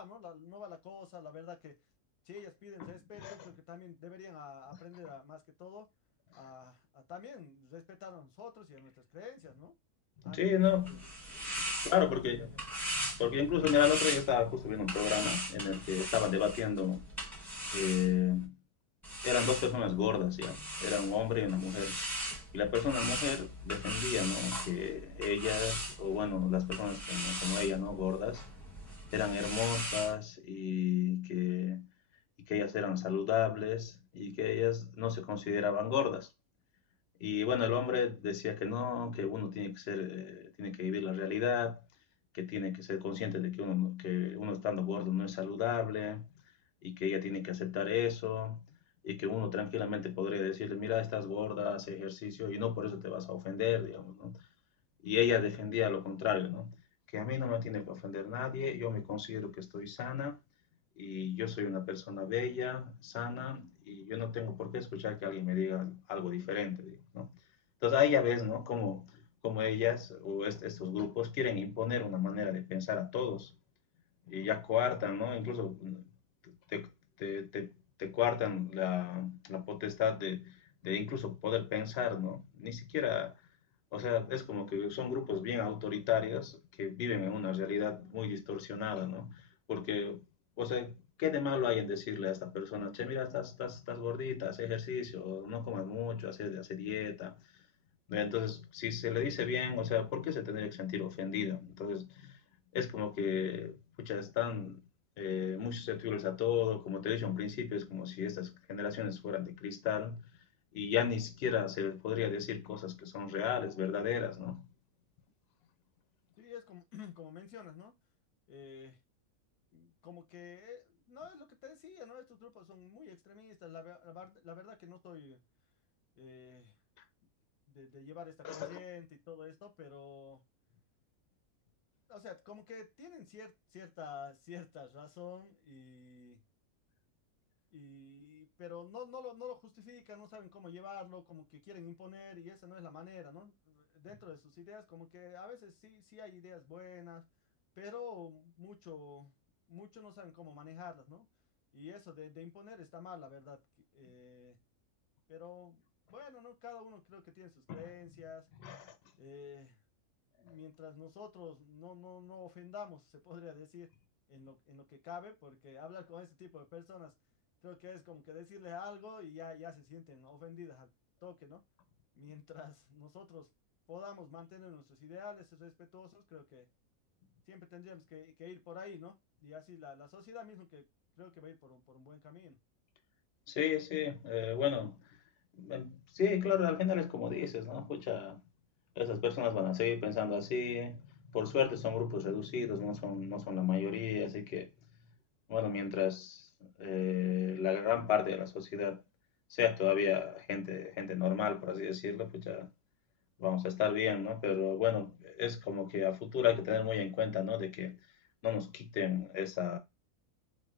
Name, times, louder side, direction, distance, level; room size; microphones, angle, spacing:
voice 1, 0.0-1.7 2.3-5.9 6.3-9.7 10.2-11.0 11.6-12.6 116.4-118.0 118.5-119.0 119.7-125.4 126.2-126.7 127.7-130.4 132.1-136.4 137.7-147.2 147.8-149.3 149.7-151.3 151.7-153.6 153.9-154.6 155.3-155.8 156.1-158.5 159.2-159.8 160.4-163.9 164.3-167.1 167.6-170.9 171.2-171.6 172.1-173.5 173.9-176.7 177.5-179.1 179.4-180.9 181.2-182.6, left 8 dB, 90° left, 1.2 m, -50 dB
voice 2, 10.2-11.0 11.6-12.5 13.0-17.1 17.7-18.5 19.2-22.0 22.5-28.5 29.1-31.9 32.5-36.3 37.2-41.8 42.3-46.3 46.8-48.6 49.0-54.4 55.0-56.7 57.1-60.4 61.0-67.3 67.8-69.1 69.4-73.5 74.3-76.0 76.7-76.9 77.2-77.7 78.0-80.5 80.8-83.3 83.9-89.3 89.7-90.2 90.6-90.9 91.2-97.4 98.1-102.4 102.7-104.8 105.2-110.2 110.7-114.6 128.4-128.8 157.7-157.8 158.6-158.8 183.5-184.9 185.6-188.4 189.0-194.7 195.5-196.5 196.8-199.0 199.5-202.7 203.4-208.0 208.4-209.8, left 9 dB, 60° left, 0.6 m, -33 dB
sound 1, 10.6-18.4 19.0-30.1, equal, ahead, 0.8 m, -39 dB
4.3 x 2.5 x 2.3 m
omnidirectional pair, 1.6 m